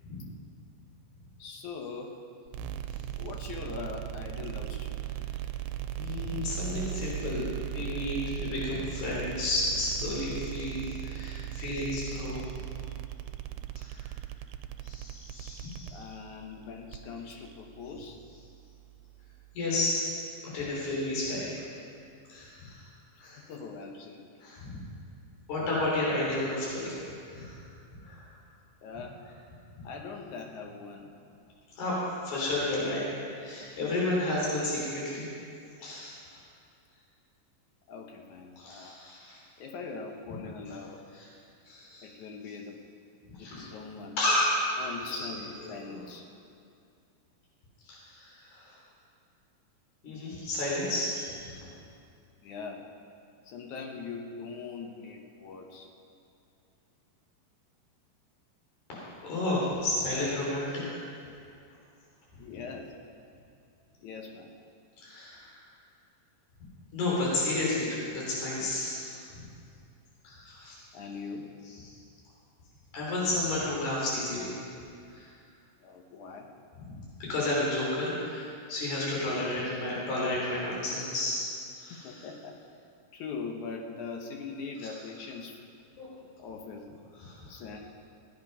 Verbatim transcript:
So, what's your uh, ideal love story? Mm, something simple. We meet, we become friends, slowly feel feelings grow. And when it comes to propose, Yes, but in a filmy style. oh, absolutely. What about your ideal love story? Uh, I don't uh, have one. Ah, for sure you're lying. Everyone has one secretly. Okay, fine. Uh, if I uh, fall in love, it will be the just someone who understands the silence. Hmm. Silence. Yeah, sometimes you don't need words. Oh, silent romantic. Yes, yes, man. No, but seriously, dude, that's nice. And you? I want someone who laughs easily. Uh, why? Because I'm a joker, she has to tolerate my tolerate my nonsense. True, but uh, she will need uh, patience of his sand.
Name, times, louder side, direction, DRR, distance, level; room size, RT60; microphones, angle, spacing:
voice 1, 1.4-2.2 3.2-5.0 15.9-18.2 23.5-24.3 28.8-29.2 29.8-31.1 37.9-39.0 39.6-41.0 42.0-42.8 43.3-44.2 44.8-46.2 52.4-52.9 53.5-55.9 62.4-62.9 64.0-64.5 70.9-71.5 75.8-76.5 81.9-82.6 83.1-85.6 86.4-86.9 87.5-87.8, left 4 dB, 70° left, 2 dB, 1.9 m, -41 dB
sound 1, 2.5-19.5, right 11 dB, 90° right, 2.6 m, -39 dB
voice 2, 6.0-7.5 7.7-12.5 13.8-14.0 14.8-16.0 19.5-20.1 20.4-21.6 22.3-22.9 23.2-23.4 24.4-24.9 25.5-27.0 27.3-27.6 28.0-28.3 31.8-32.0 32.2-35.3 35.8-36.1 38.6-39.4 40.7-40.8 41.1-41.3 41.6-42.1 43.4-43.6 44.2-44.5 45.1-45.2 45.6-46.0 47.8-48.8 50.0-51.5 58.9-60.8 65.0-65.5 66.9-69.1 69.3-69.4 70.2-70.8 71.6-71.9 72.9-74.6 75.1-75.3 76.9-81.5 81.8-82.3 84.8-84.9 86.0-86.1 87.2-87.5, left 2 dB, 50° left, -6 dB, 4.8 m, -32 dB
18.0 x 9.5 x 5.4 m, 2.5 s
omnidirectional pair, 4.6 m